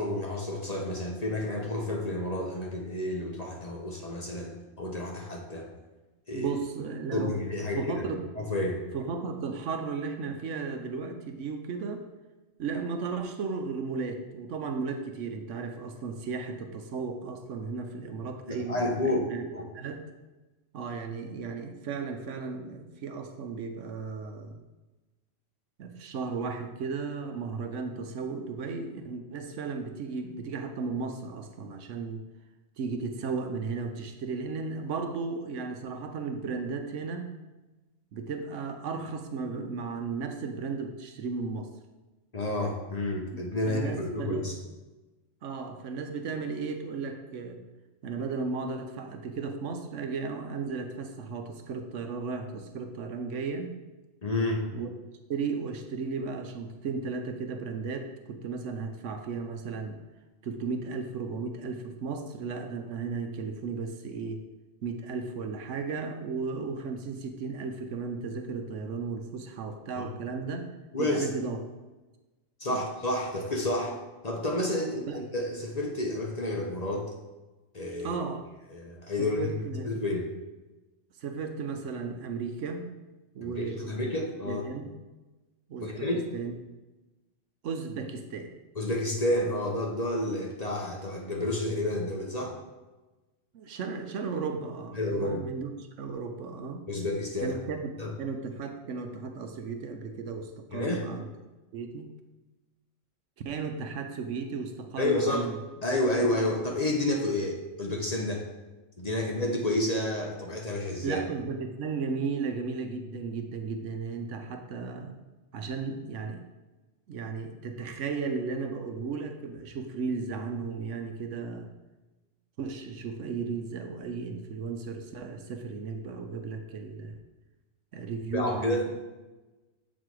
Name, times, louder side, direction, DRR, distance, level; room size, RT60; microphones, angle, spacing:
voice 1, 0.0-5.7 6.3-6.5 7.1-8.0 8.4-8.8 18.5-19.3 19.5-19.7 42.3-44.6 54.2-54.7 70.0-70.1 70.9-71.3 72.6-74.0 74.2-77.1 77.7-78.2 78.7-79.6 79.8-80.3 83.4-84.6 85.8-86.3 88.8-92.6 94.9-95.4 96.9-97.6 98.0-98.1 100.7-101.0 105.0-105.4 105.8-108.4 109.0-111.2 128.3-128.8, left 1 dB, 35° left, 0 dB, 0.9 m, -30 dB
voice 2, 6.3-7.4 7.7-8.5 8.9-12.0 12.6-19.4 19.7-20.0 20.7-24.6 25.8-32.2 32.8-37.3 38.1-41.7 43.3-44.5 45.4-47.6 48.0-53.7 54.7-54.9 55.3-60.0 60.4-64.4 64.8-70.6 71.0-71.6 72.7-72.8 75.1-75.2 78.0-78.5 79.2-80.0 81.2-82.9 83.3-84.0 84.4-84.9 85.7-86.0 86.3-86.5 87.6-88.5 93.5-95.7 96.0-96.9 97.4-97.9 98.2-101.3 101.7-102.1 103.4-105.6 111.0-115.2 115.5-116.4 117.1-121.7 122.6-127.1 127.9-128.9, right 4 dB, 70° right, 6 dB, 1.0 m, -35 dB
7.3 x 4.1 x 4.6 m, 1.1 s
omnidirectional pair, 1.3 m